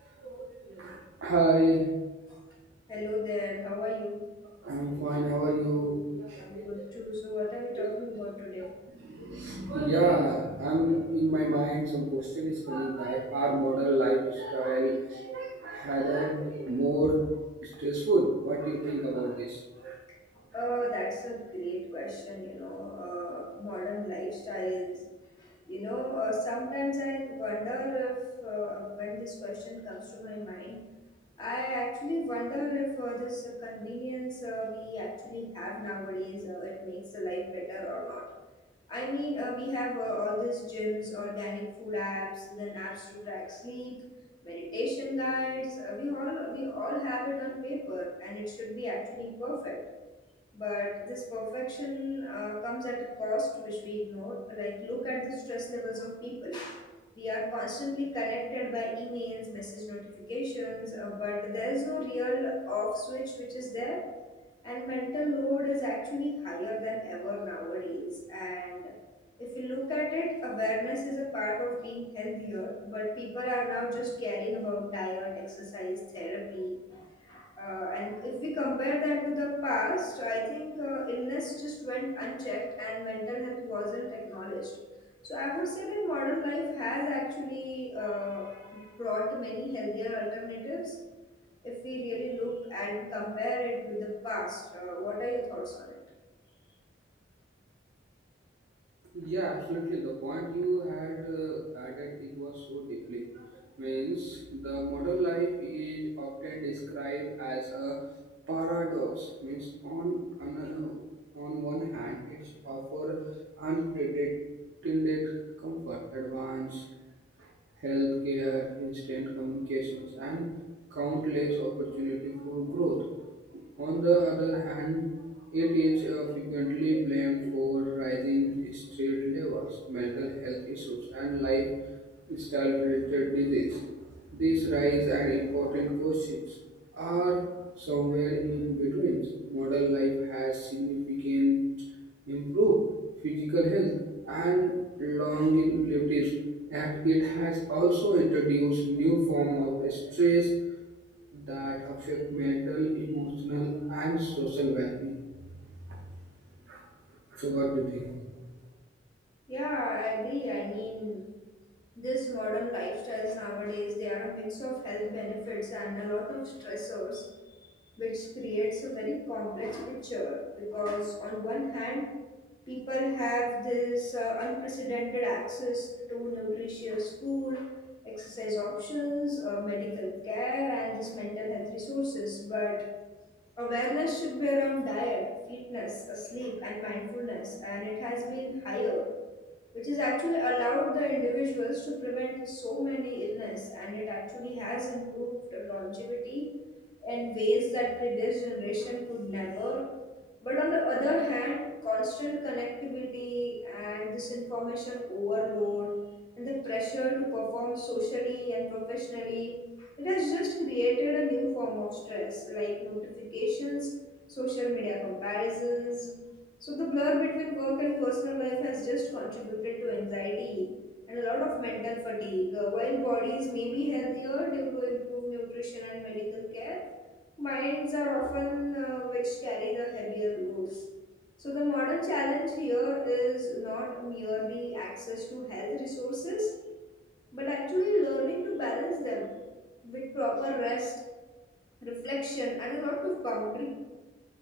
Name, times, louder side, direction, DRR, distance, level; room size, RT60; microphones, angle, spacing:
voice 1, 0.2-1.8 4.6-6.9 7.8-7.9 8.6-8.7 9.0-17.2 17.6-20.0 99.1-103.3 103.8-107.9 108.5-110.9 111.3-112.4 112.6-113.1 113.6-114.3 114.8-115.3 115.6-116.8 117.8-120.4 120.9-123.0 123.8-125.0 125.5-131.7 132.3-133.8 134.3-136.6 136.9-137.4 137.8-139.2 139.4-141.6 142.3-142.8 143.2-146.3 146.7-150.5 151.3-155.1 156.7-156.8 157.3-158.2, right 1 dB, 75° right, -3 dB, 0.5 m, -29 dB
voice 2, 2.9-4.2 6.4-8.7 20.5-25.0 25.4-30.8 31.4-38.2 38.9-43.9 44.4-49.8 50.5-56.8 57.2-64.0 64.6-68.9 69.4-84.7 85.2-91.0 91.6-96.0 159.5-161.3 162.0-167.3 168.0-172.0 172.7-177.6 178.0-182.9 183.6-189.1 189.7-196.5 197.0-199.8 200.4-205.9 206.4-213.9 214.3-216.1 216.6-220.7 221.1-226.8 227.4-230.8 231.4-236.5 237.3-239.3 239.8-240.9 241.8-243.6, left 1 dB, 25° left, -3 dB, 0.8 m, -33 dB
5.1 x 3.4 x 2.3 m, 1.2 s
head